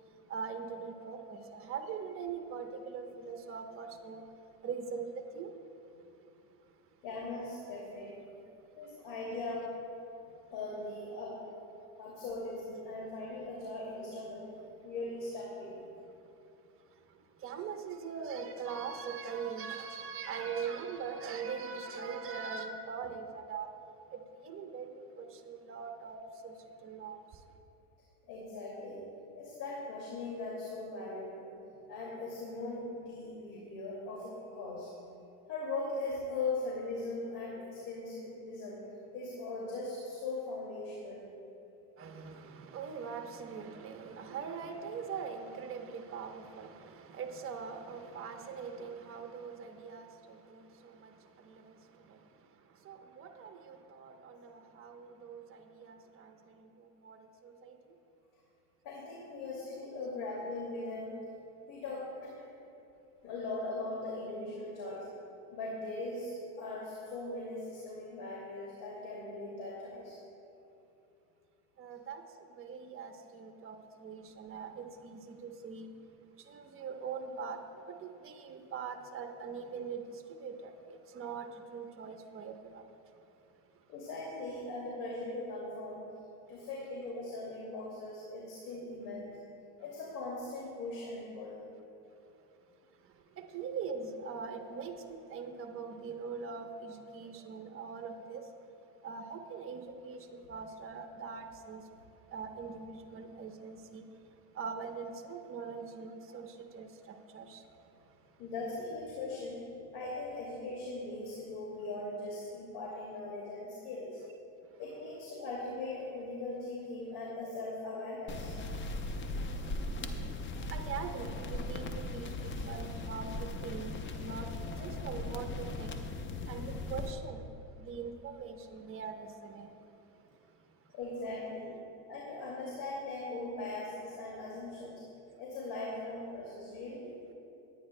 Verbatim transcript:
Uh, internet purpose. Have you read any particular philosophers who reasoned with you? Camus Defeat. His idea on the up, absurdism and finding a joy in the struggle really stuck with me. Canvas is a classic read. I remember reading this later in college and uh, it really made me question a lot of societal norms. Exactly. It's that questioning that's so valuable, and it's no deep behavior of a cause. Her work is a feminism and existentialism is all just so foundational. Oh, absolutely. Her writings are incredibly powerful. It's uh, uh, fascinating how those ideas still hold so much relevance today. So, what are your thoughts on uh, how those ideas translate into modern society? I think we are still uh, grappling with them. We talked a lot about the individual choice, but there is are so many systemic barriers that can limit that choice. Uh, that's a very astute observation. Uh, it's easy to say choose your own path, but if the paths are unevenly distributed, it's not a true choice for everyone. Precisely, and the pressure to conform, to fit into certain boxes, is still immense. It's a constant push and pull. It really is. Uh, it makes me think about the role of education in all of this. Uh, how can education foster that sense of uh, individual agency uh, while also acknowledging societal structures? That's a good question. I think education needs to go beyond just imparting knowledge and skills. It needs to cultivate critical thinking and a self-awareness. I gather you need to teach people how to think, not just on what to think, and to question the information they are receiving. Exactly. And to understand their own biases and assumptions, it's a lifelong process, really.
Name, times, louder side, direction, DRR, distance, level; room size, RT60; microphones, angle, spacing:
voice 1, 0.3-4.2 4.6-5.5 17.4-23.7 24.1-26.2 26.4-26.5 26.8-27.2 42.0-51.8 52.1-52.2 52.8-56.7 57.0-57.8 71.8-72.2 72.5-75.9 76.5-77.6 77.9-82.8 93.4-98.4 99.0-101.8 102.3-104.0 104.5-106.9 107.3-107.6 120.7-125.9 126.5-127.5 127.8-129.8, right 6 dB, 30° right, 4 dB, 1.0 m, -42 dB
voice 2, 7.0-8.4 8.8-9.7 10.5-11.4 12.0-14.5 14.8-15.9 28.3-29.0 29.3-31.5 31.9-34.9 35.5-38.8 39.1-41.3 58.8-61.2 61.6-62.5 63.2-65.1 65.5-70.2 83.9-86.0 86.5-89.3 89.8-91.6 108.4-109.6 109.9-114.2 114.8-118.5 130.9-131.7 132.1-135.0 135.4-137.1, left 2 dB, 65° left, -4 dB, 2.5 m, -40 dB
sound 1, 118.3-127.1, left 2 dB, 25° left, 0.6 m, -38 dB
21.0 x 9.1 x 2.2 m, 2.8 s
supercardioid pair, 110°, 47 cm